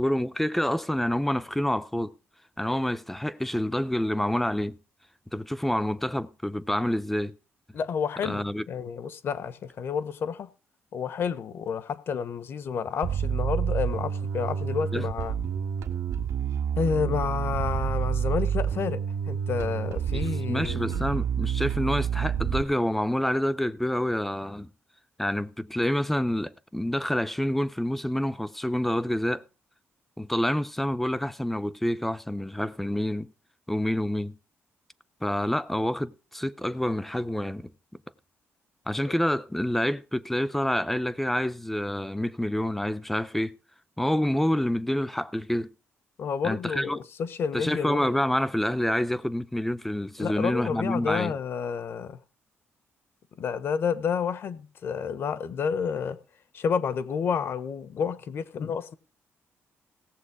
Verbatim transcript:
بيقولوا كده كده اصلا، يعني هم نافخينه على الفاضي. يعني هو ما يستحقش الضجة اللي معمولة عليه. انت بتشوفه مع المنتخب بيبقى عامل ازاي؟ لا هو آه حلو ب- يعني، بص لا عشان خلينا برضه صراحة، هو حلو. وحتى لما زيزو ما لعبش النهارده، آه، ما لعبش ما لعبش دلوقتي يس. مع آه، مع مع الزمالك، لا فارق انت بص ماشي، في. بس انا مش شايف ان هو يستحق الضجة. هو معمول عليه ضجة كبيرة قوي. يعني بتلاقيه مثلا مدخل عشرين جون في الموسم، منهم خمستاشر جون ضربات جزاء، ومطلعينه السما بيقول لك احسن من ابو تريكة واحسن من مش عارف من مين ومين ومين. فلا هو واخد صيت اكبر من حجمه يعني. عشان كده اللعيب بتلاقيه طالع قايل لك ايه، عايز آه، مية مليون، عايز مش عارف ايه. ما هو جمهور اللي مديله الحق لكده. هو يعني تخيل برضه واحد- السوشيال انت ميديا شايف رامي برضه. ربيعة معانا في الاهلي عايز ياخد مية مليون في لا السيزونين رامي واحنا ربيعة عاملين ده، معاه ايه؟ ده ده ده ده واحد، لا ده شبه بعد جوع، جوع كبير في انه اصلا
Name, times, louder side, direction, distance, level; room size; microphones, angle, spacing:
voice 1, 0.0-2.1 2.6-4.8 5.3-7.3 8.2-8.6 14.9-15.1 20.1-24.7 25.2-29.4 30.2-33.3 33.7-34.4 35.2-37.7 38.9-43.5 44.0-45.7 46.4-47.0 47.5-51.3, left 1 dB, 5° left, 0.5 m, -27 dB
voice 2, 7.7-10.5 10.9-15.3 16.8-19.0 19.3-21.1 46.2-48.2 50.2-52.2 53.4-56.2 56.5-59.0, left 6 dB, 55° left, 0.9 m, -30 dB
Bass guitar, 13.0-22.6, right 8 dB, 80° right, 1.9 m, -28 dB
17.0 x 7.5 x 4.8 m
cardioid pair, 145°, 5 cm